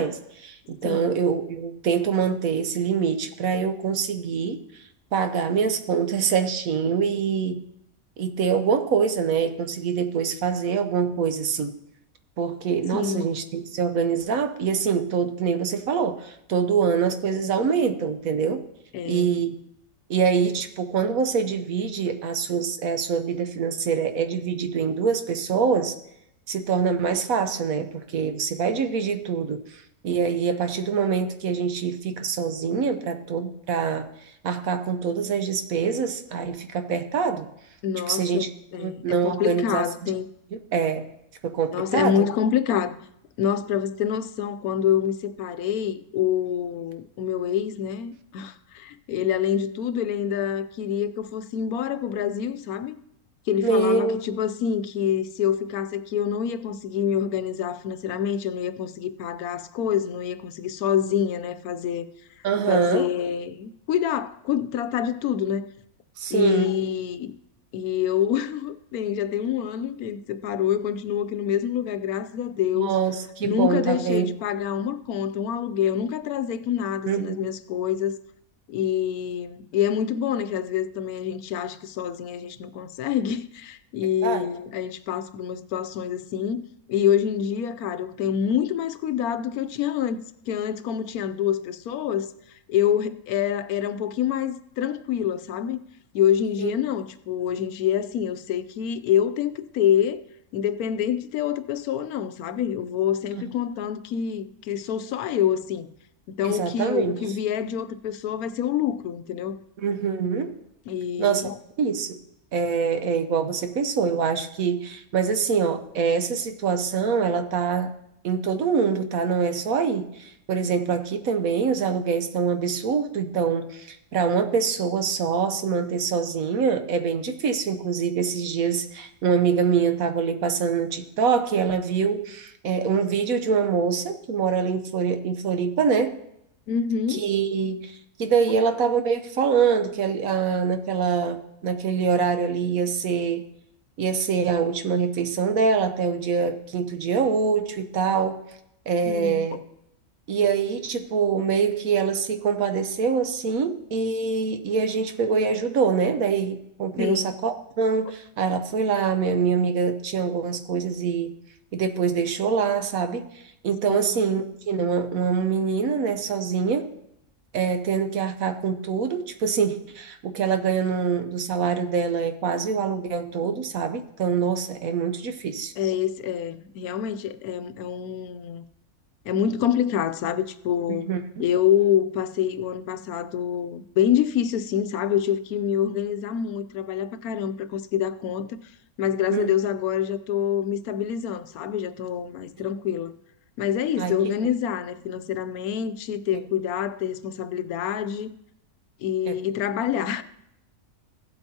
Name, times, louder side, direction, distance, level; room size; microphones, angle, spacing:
voice 1, 0.0-4.6 5.1-7.6 8.2-11.7 12.4-18.7 19.1-19.6 20.1-25.9 26.5-34.1 34.4-37.5 38.1-38.5 38.8-40.1 40.7-41.1 41.4-42.3 53.6-54.2 62.4-63.1 66.2-66.8 72.8-74.3 77.1-77.4 84.2-84.5 96.6-96.7 103.4-103.5 106.4-107.2 109.8-110.6 111.2-111.4 111.8-112.2 112.5-117.9 118.2-136.2 137.1-143.4 144.0-148.4 148.9-149.6 150.3-161.3 161.7-163.3 163.6-166.9 167.5-175.7 181.1-181.4 189.3-189.5 192.6-192.7 194.0-194.5 199.3-199.4, right 6 dB, 70° right, 1.2 m, -24 dB
voice 2, 0.8-1.2 12.9-13.3 18.9-19.4 37.8-40.2 41.7-43.0 43.4-53.0 53.5-62.0 62.7-65.7 66.3-67.3 67.7-72.9 73.4-78.2 78.7-86.6 86.9-92.3 92.7-95.8 96.1-100.3 100.5-105.9 106.4-109.6 110.9-111.5 136.7-137.2 149.1-149.4 157.0-157.3 163.9-164.2 175.8-178.6 179.3-181.1 181.4-188.6 189.0-193.1 193.6-198.3 199.0-200.2, left 9 dB, 80° left, 1.1 m, -26 dB
16.0 x 7.9 x 2.8 m
omnidirectional pair, 1.6 m